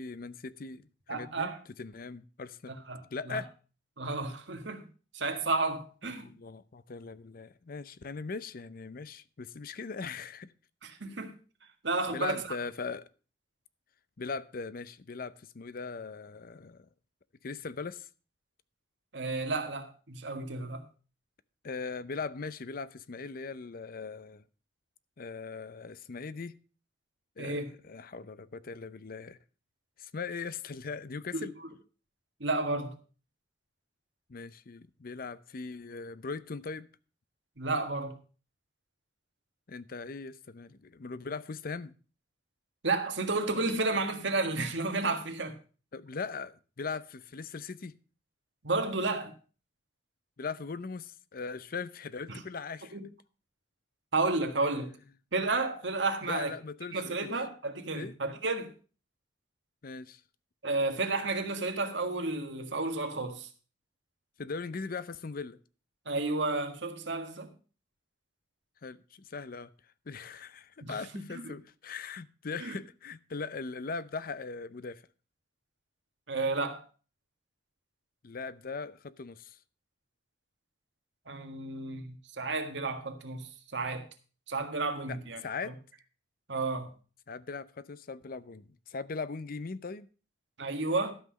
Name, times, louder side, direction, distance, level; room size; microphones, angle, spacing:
voice 1, 0.0-1.5 1.8-2.7 3.1-3.5 6.0-10.5 12.1-13.0 14.2-16.9 17.4-18.1 21.6-24.4 25.2-26.5 27.4-29.4 30.0-31.5 34.3-36.9 39.7-41.9 45.9-47.9 50.4-53.0 56.2-57.3 57.9-58.1 59.8-60.2 64.4-65.6 68.8-69.7 70.1-75.0 78.2-79.6 85.1-85.8 87.3-90.1, left 4 dB, 50° left, 0.6 m, -40 dB
voice 2, 1.1-1.6 2.9-3.4 4.0-4.8 5.1-6.3 10.8-11.3 11.8-12.6 19.1-20.8 27.4-27.7 31.3-31.5 32.4-32.9 37.6-38.2 42.8-45.6 48.6-49.3 52.3-52.4 52.9-53.0 54.1-54.9 55.3-56.6 56.9-58.7 60.6-63.5 66.1-67.5 70.8-71.5 72.6-72.8 76.3-76.8 81.3-84.1 84.5-85.4 86.5-86.9 90.6-91.1, right 3 dB, 70° right, 1.7 m, -32 dB
12.5 x 5.9 x 6.3 m
head